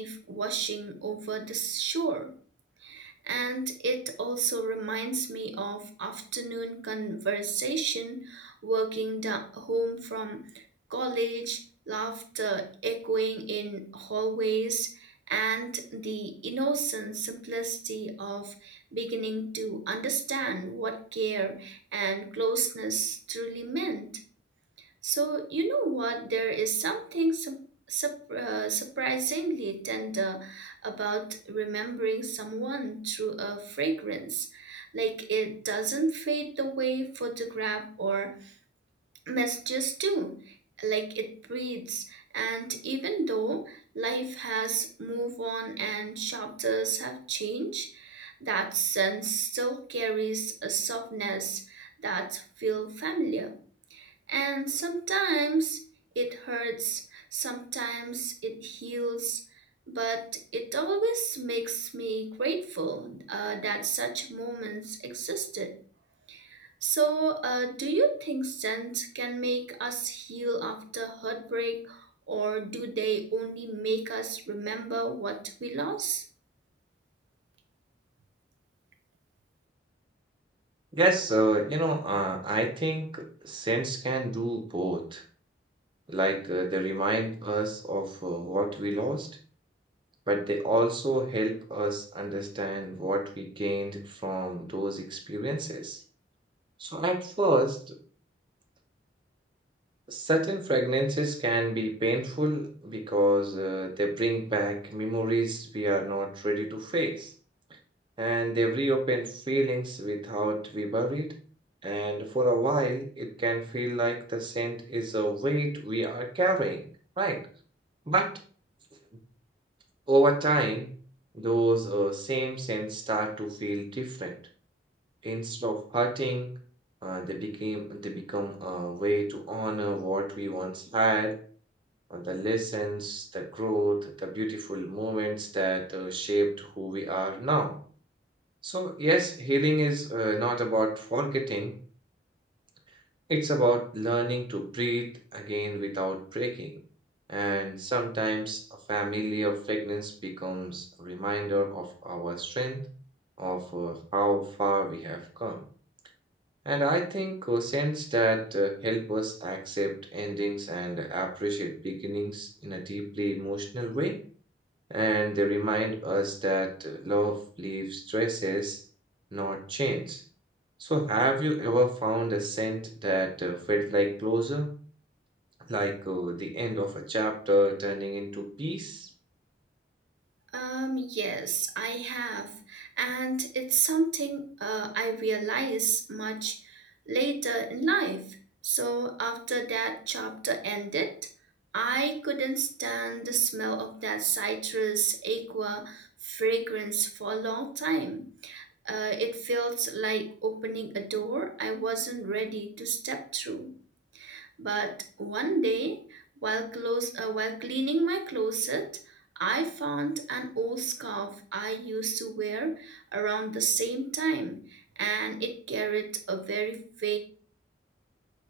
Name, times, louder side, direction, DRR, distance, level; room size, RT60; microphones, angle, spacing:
voice 1, 0.0-2.3 2.8-10.6 10.9-11.6 11.9-24.2 25.0-27.6 27.9-38.5 39.3-53.6 53.9-55.8 56.2-59.4 59.9-65.8 66.3-76.2 180.5-188.4 188.6-191.1 191.7-203.7 204.1-208.9 209.4-217.2, right 4 dB, 90° right, 7 dB, 0.7 m, -31 dB
voice 2, 80.9-85.2 86.1-89.3 90.3-96.0 96.8-98.0 100.1-107.3 108.2-111.3 111.8-116.9 117.2-117.4 118.1-118.3 120.1-120.9 121.3-124.4 125.2-126.5 127.0-131.4 132.1-137.8 138.6-141.8 143.3-146.8 147.3-152.8 153.4-155.6 156.7-164.2 164.9-168.8 169.3-170.2 170.8-174.7 175.7-179.1, right 1 dB, 25° right, 3 dB, 0.6 m, -29 dB
6.3 x 2.4 x 2.8 m, 0.44 s
head